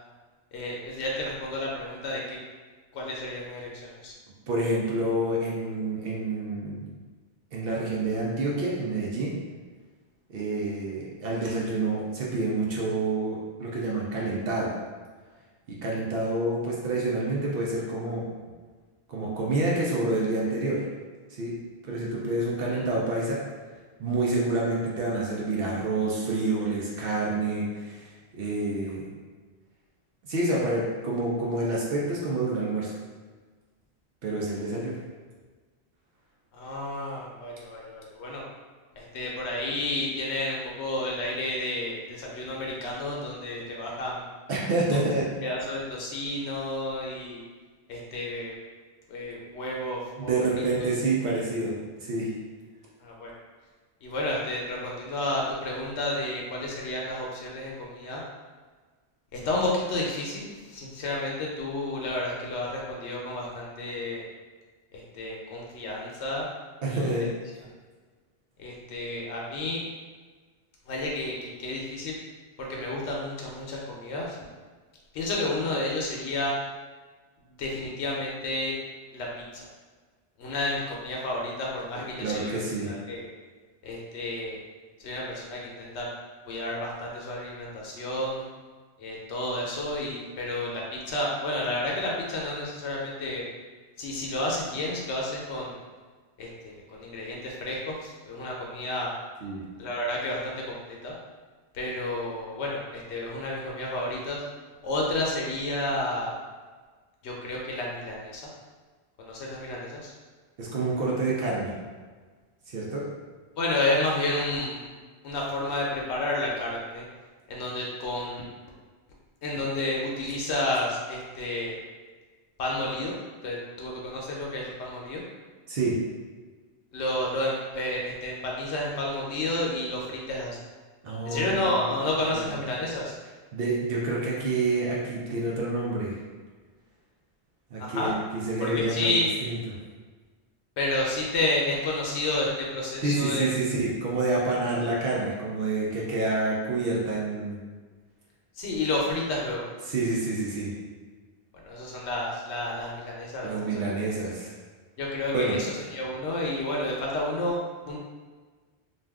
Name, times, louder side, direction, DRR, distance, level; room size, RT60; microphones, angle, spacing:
voice 1, 0.5-2.4 2.9-4.1 22.7-22.8 36.5-38.4 39.0-44.3 45.4-47.4 47.9-48.6 49.1-50.4 53.0-53.3 54.0-58.2 59.3-64.2 64.9-66.5 66.9-67.2 68.6-69.8 70.9-72.2 72.6-74.4 75.1-76.5 77.6-78.7 79.1-79.3 79.5-79.7 80.4-82.5 82.8-83.3 83.8-84.6 85.0-86.1 86.4-88.4 89.0-93.4 94.0-95.8 96.4-99.1 99.8-101.2 101.7-104.4 104.8-106.3 107.2-108.4 109.2-110.1 113.6-114.9 115.2-117.1 117.5-118.4 119.4-121.7 122.6-123.1 123.4-125.2 126.9-130.6 131.2-133.2 137.8-138.1 138.6-139.2 140.8-143.5 148.6-149.7 151.6-153.9 155.0-158.0, left 1 dB, 80° left, -2 dB, 0.9 m, -31 dB
voice 2, 4.5-6.9 7.5-9.3 10.3-14.7 15.7-18.3 19.1-20.8 21.3-21.5 21.8-23.4 24.0-29.1 30.3-32.9 34.2-35.0 44.5-45.3 50.3-52.3 66.8-67.3 82.2-83.0 99.4-99.6 110.6-111.8 112.7-113.0 125.7-126.0 131.0-132.0 132.4-132.5 133.5-136.2 137.7-139.1 139.4-139.7 143.0-147.6 149.8-150.7 153.4-154.5 155.3-155.6, right 2 dB, 65° right, -4 dB, 0.8 m, -28 dB
2.6 x 2.3 x 3.4 m, 1.4 s
omnidirectional pair, 1.1 m